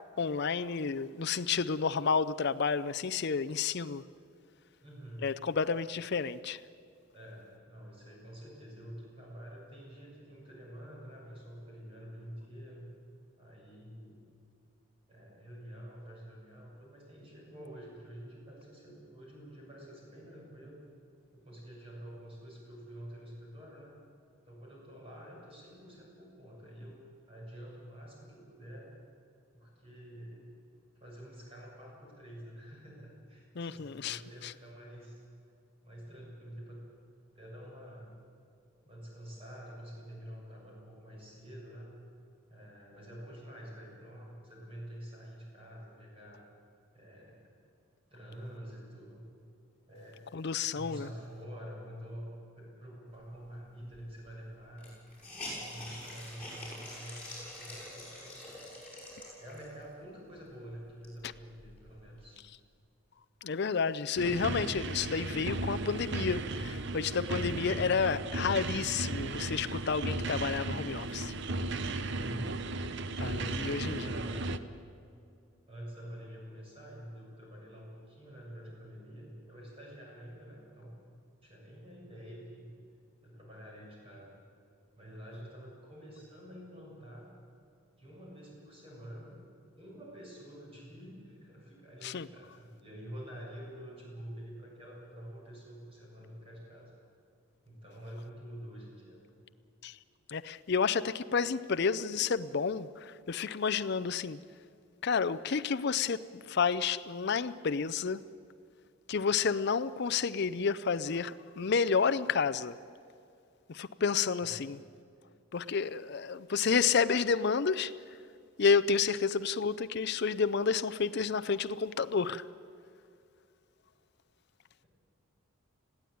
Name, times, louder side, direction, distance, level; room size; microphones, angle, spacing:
voice 1, 0.2-4.0 5.2-6.6 33.6-34.5 49.9-50.1 50.3-51.1 63.4-71.3 73.2-74.0 92.0-92.3 99.8-100.0 100.3-104.4 105.0-108.2 109.1-112.8 113.7-114.8 115.5-117.9 118.6-122.4, left 5 dB, 50° left, 0.5 m, -30 dB
voice 2, 4.8-5.3 7.1-12.9 13.4-14.4 15.1-20.8 21.3-24.0 24.5-27.0 27.3-28.9 29.5-30.4 30.9-35.1 35.8-36.8 37.3-38.2 38.8-41.9 42.5-46.4 46.9-47.5 48.1-49.2 49.9-50.3 50.7-52.3 52.6-54.9 55.5-58.4 59.4-62.4 72.0-74.6 75.7-81.0 81.4-82.7 83.2-84.4 85.0-87.3 88.0-89.4 89.8-96.9 97.6-99.2 114.4-114.7 124.8-124.9, equal, 25° right, 7.2 m, -48 dB
Hiss, 53.9-54.0 54.3-54.4 54.8-59.8 60.4-60.5 60.8-62.2, left 1 dB, 5° left, 7.2 m, -45 dB
sound 1, 64.2-74.6, right 2 dB, 55° right, 0.8 m, -35 dB
21.0 x 15.5 x 9.4 m
head